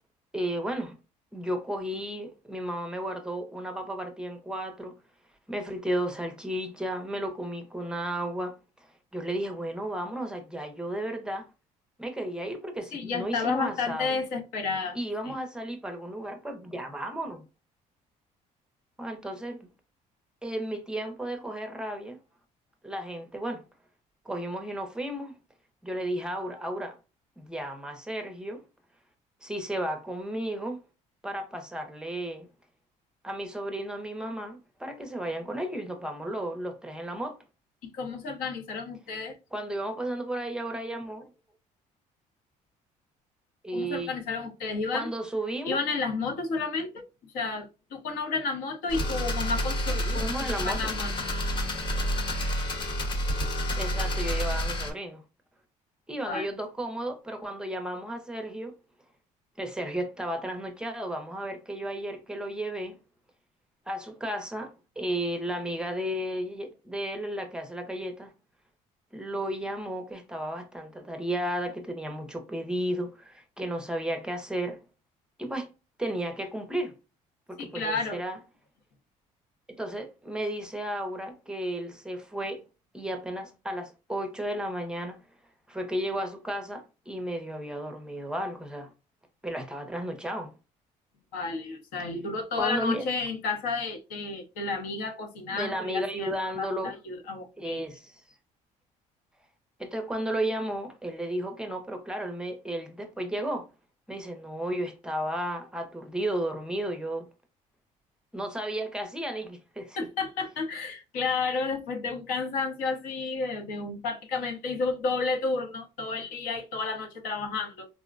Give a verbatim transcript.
Eh, bueno, yo cogí, mi mamá me guardó una papa partida en cuatro, me frité dos salchichas, me lo comí con agua. Yo le dije, bueno, vámonos, o sea, ya yo de verdad me quería ir porque si Sí, ya no estabas hicimos bastante asado desesperada. y íbamos a Sí. salir para algún lugar, pues ya vámonos. Bueno, entonces, en mi tiempo de coger rabia, la gente, bueno, cogimos y nos fuimos. Yo le dije a Aura, Aura, llama a Sergio si se va conmigo para pasarle a mi sobrino, a mi mamá, para que se vayan con ellos y nos vamos los, los tres en la moto. ¿Y cómo se organizaron ustedes? Cuando íbamos pasando por ahí, Aura llamó ¿Cómo se y organizaron ustedes? ¿Iban, cuando subimos, iban en las motos solamente? O sea, tú con Aura en la moto y tu mamá con su, con fuimos en su la moto. Panamá. Exacto, yo llevaba a mi sobrino. Iban ellos dos cómodos, pero cuando llamamos a Sergio, el Sergio estaba trasnochado. Vamos a ver que yo ayer que lo llevé a su casa, eh, la amiga de, de él, la que hace la galleta, lo llamó que estaba bastante atareada, que tenía mucho pedido, que no sabía qué hacer y pues tenía que cumplir, porque Sí, pues ese claro. era. Entonces me dice Aura que él se fue y apenas a las ocho de la mañana fue que llegó a su casa y medio había dormido algo, o sea, pero estaba trasnochado. Vale, o sea, él duró toda la Cuando noche me, en casa de, de, de la amiga de la cocinando y amiga haciendo las ayudándolo, ayudas. Ah, ok. es. Entonces cuando lo llamó, él le dijo que no, pero claro, él, me, él después llegó. Me dice, no, yo estaba aturdido, dormido, yo no sabía qué hacía ni qué decir. Claro, después de un cansancio así, de, de un prácticamente hizo un doble turno todo el día y toda la noche trabajando.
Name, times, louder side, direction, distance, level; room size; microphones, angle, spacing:
voice 1, 0.3-1.0 1.3-4.9 5.5-8.6 9.1-11.5 12.0-14.2 14.9-17.5 19.0-19.7 20.4-22.2 22.8-23.6 24.3-25.3 25.8-27.0 27.4-28.6 29.4-30.8 31.2-32.5 33.2-37.4 39.5-41.3 43.6-44.1 44.9-45.8 50.0-50.9 53.8-55.2 56.1-58.7 59.6-63.0 63.9-68.3 69.1-74.8 75.4-75.7 76.0-76.9 77.5-78.4 79.7-82.6 82.9-85.2 85.7-88.9 89.4-90.5 92.6-93.0 95.5-97.0 97.6-98.2 99.8-103.7 104.1-107.3 108.3-110.0, right 1 dB, 5° right, 0.5 m, -33 dB
voice 2, 12.9-15.0 15.2-15.3 37.9-39.4 43.7-45.1 45.6-47.1 47.3-50.3 50.6-51.1 56.3-56.5 77.6-78.2 91.3-97.8 110.0-117.9, left 4 dB, 85° left, 0.9 m, -31 dB
sound 1, 48.9-54.9, equal, 35° left, 0.9 m, -29 dB
3.8 x 2.1 x 2.4 m
cardioid pair, 150°, 14 cm